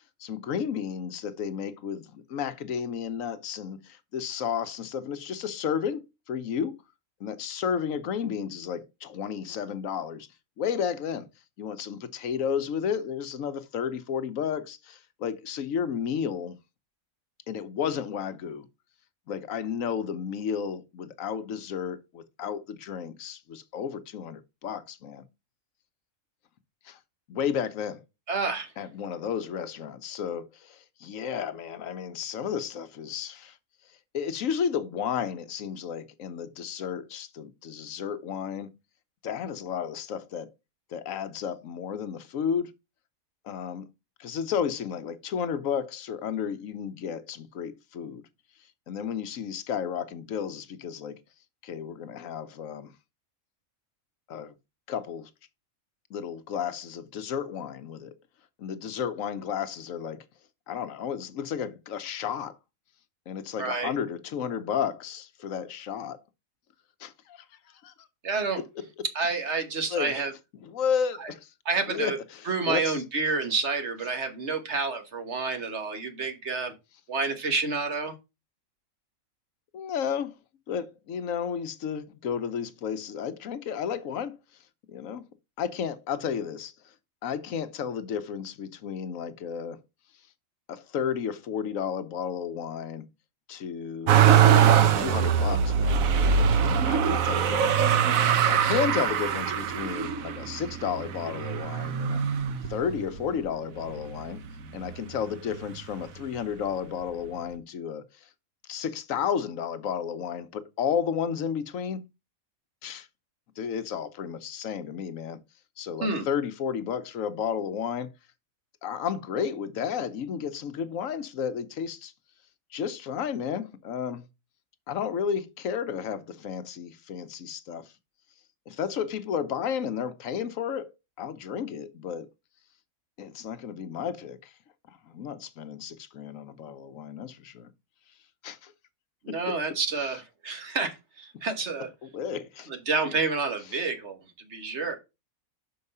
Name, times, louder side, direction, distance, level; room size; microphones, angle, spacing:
voice 1, 0.2-6.8 7.2-10.3 10.6-11.3 11.6-16.6 17.5-18.7 19.3-25.2 26.8-27.0 27.3-28.0 28.8-33.6 34.1-38.7 39.2-40.5 40.9-42.7 43.4-43.9 44.2-48.2 48.9-51.2 51.6-52.9 54.3-54.5 54.9-55.3 56.1-58.1 58.6-60.3 60.7-62.6 63.3-66.2 67.0-68.1 69.9-70.3 70.6-71.5 71.9-73.0 79.7-80.4 80.7-84.4 84.9-85.2 85.6-86.9 87.2-89.8 90.7-93.1 93.5-94.3 94.9-96.0 96.8-97.9 98.5-102.2 102.7-104.4 104.7-108.3 108.7-112.0 112.8-113.1 113.6-115.4 115.8-118.1 118.8-122.1 122.7-124.3 124.9-127.9 128.7-132.3 133.2-134.5 134.9-137.7 138.4-138.7 139.3-139.5 140.0-140.1 142.0-142.7 143.7-143.8, left 7 dB, 70° left, 1.1 m, -32 dB
voice 2, 28.3-28.7 63.6-63.9 68.2-68.6 69.1-70.3 71.2-71.3 71.6-72.2 72.5-76.7 77.1-78.1 116.0-116.3 139.2-141.9 142.7-144.2 144.5-145.0, right 4 dB, 55° right, 1.6 m, -29 dB
Motor vehicle (road), 94.1-103.2 103.8-104.6 104.9-106.0 107.0-107.1, right 8 dB, 75° right, 1.2 m, -23 dB
6.2 x 4.7 x 5.5 m
omnidirectional pair, 1.5 m